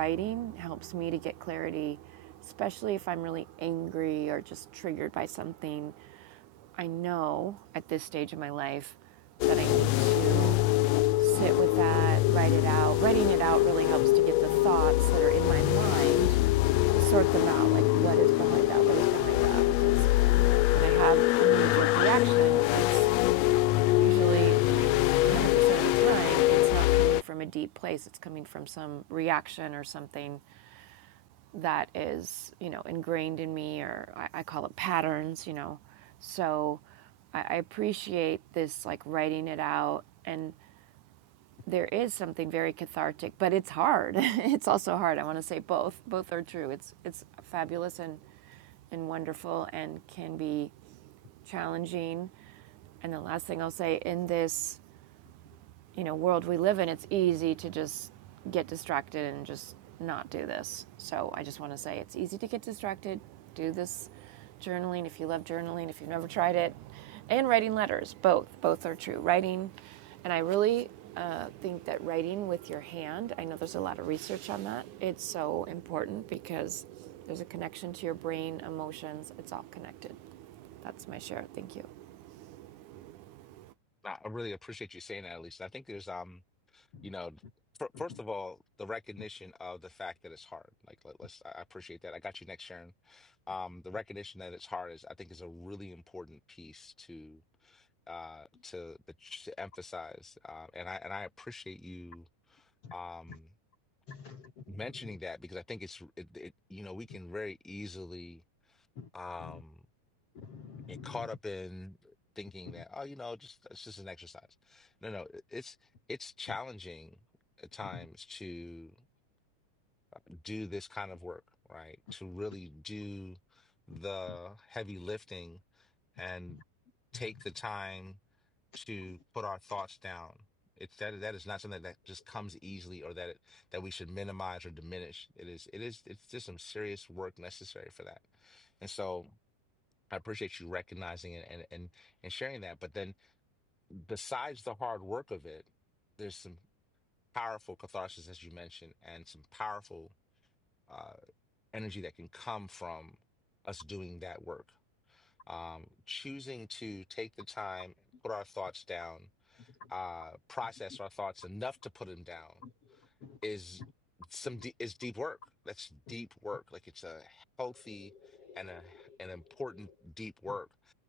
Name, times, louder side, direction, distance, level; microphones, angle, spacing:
voice 1, 0.0-23.3 24.0-25.0 25.2-31.2 31.5-40.8 41.7-55.3 55.9-83.7, right 13 dB, 75° right, 2.4 m, -33 dB
sound 1, 9.4-27.2, left 18 dB, 80° left, 1.5 m, -24 dB
voice 2, 84.0-86.4 86.7-87.4 87.8-102.2 102.5-103.5 104.7-108.4 108.7-108.8 109.1-109.8 110.9-115.8 116.1-117.1 117.6-118.9 120.3-121.4 121.7-125.9 126.2-126.6 127.1-128.2 128.7-130.4 130.8-139.3 140.1-143.3 143.9-145.6 146.2-146.6 147.3-150.1 150.9-151.2 151.7-153.2 153.6-154.8 155.1-157.9 158.2-162.6 163.4-163.8 164.3-165.4 165.6-170.9, left 3 dB, ahead, 1.5 m, -43 dB
voice 3, 104.1-105.1 107.1-107.2 109.0-109.1 109.4-109.6 110.4-111.3 112.7-112.8 124.3-124.4 126.5-126.6 127.1-127.2 162.6-162.7 163.2-163.4 168.2-168.8 170.5-170.6, left 6 dB, 45° left, 3.6 m, -48 dB
omnidirectional pair, 3.7 m